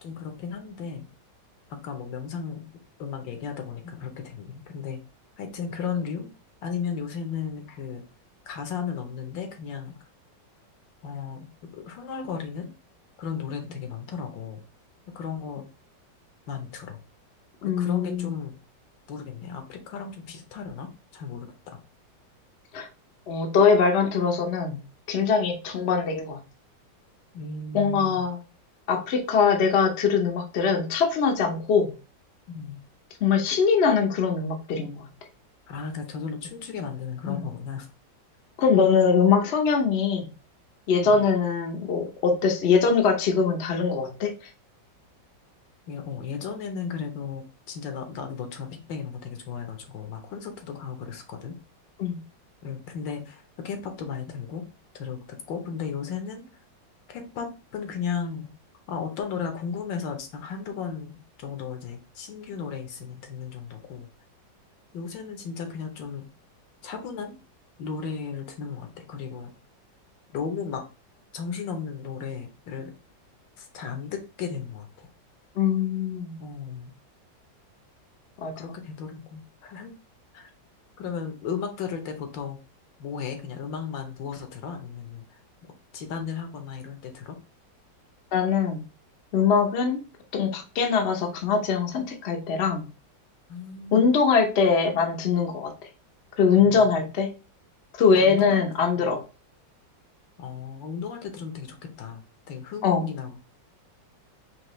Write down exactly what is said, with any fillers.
좀 그렇긴 한데, 아까 뭐 명상 음악 얘기하다 보니까 그렇게 됐네. 근데 하여튼 그런 류? 아니면 요새는 그 가사는 없는데 그냥 어, 흥얼거리는 그런 노래도 되게 많더라고. 그런 거 많이 들어. 그런 게 음, 좀 모르겠네. 아프리카랑 좀 비슷하려나? 잘 모르겠다. 어, 너의 말만 들어서는 굉장히 정반대인 것 같아. 음, 뭔가 아프리카 내가 들은 음악들은 차분하지 않고 음. 정말 신이 나는 그런 음악들인 것 같아. 아, 그러니까 저절로 춤추게 만드는 그런 음. 거구나. 그럼 너는 음악 성향이 음. 예전에는 뭐 어땠어? 예전과 지금은 다른 것 같아? 예, 어, 예전에는 그래도 진짜 나, 나도 너처럼 빅뱅 이런 거 되게 좋아해가지고 막 콘서트도 가고 그랬었거든. 음. 음, 근데 케이팝도 많이 들고 들어 듣고 근데 요새는 케이팝은 그냥 아, 어떤 노래가 궁금해서 진짜 한두 번 정도 이제 신규 노래 있으면 듣는 정도고 요새는 진짜 그냥 좀 차분한 노래를 듣는 것 같아. 그리고 너무 막 정신없는 노래를 잘 안 듣게 되는 것 같아. 음, 어, 맞아. 그렇게 되더라고. 그러면 음악 들을 때 보통 뭐 해? 그냥 음악만 누워서 들어? 아니면 뭐 집안일 하거나 이럴 때 들어? 나는 음악은 보통 밖에 나가서 강아지랑 산책할 때랑 음, 운동할 때만 듣는 것 같아. 그리고 음. 운전할 때? 그 아, 운동할 외에는 때? 안 들어. 어, 운동할 때 들으면 되게 좋겠다. 되게 흥이 어, 나고.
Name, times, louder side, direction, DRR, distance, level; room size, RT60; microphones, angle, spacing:
voice 1, 0.0-1.1 1.7-2.7 3.0-5.0 5.4-6.3 6.6-8.0 8.5-9.9 11.0-12.7 13.2-14.6 15.1-15.7 16.5-17.0 17.6-18.6 19.1-21.8 27.3-28.2 32.5-32.8 35.7-37.9 41.0-41.2 45.9-51.6 52.6-54.7 54.9-56.5 57.1-58.5 58.9-64.1 64.9-66.3 66.8-67.3 67.8-69.5 70.3-70.8 71.3-72.9 73.6-75.1 76.4-76.9 78.6-79.9 80.3-80.5 81.0-82.6 83.0-85.4 85.9-87.4 93.5-94.1 96.5-97.1 98.1-98.6 98.9-99.1 100.4-103.4, left 6 dB, 75° left, 5 dB, 1.5 m, -35 dB
voice 2, 17.6-18.3 22.7-22.9 23.3-24.8 25.1-26.4 27.7-28.4 28.9-31.9 33.2-35.1 37.3-37.4 38.6-40.3 40.9-44.3 52.0-52.2 75.6-76.4 78.4-78.5 88.3-88.8 89.3-90.0 90.3-92.9 93.9-95.7 96.4-97.3 98.0-99.2 102.8-103.1, left 5 dB, 55° left, 3 dB, 0.7 m, -22 dB
4.6 x 2.9 x 3.0 m, 0.32 s
omnidirectional pair, 2.1 m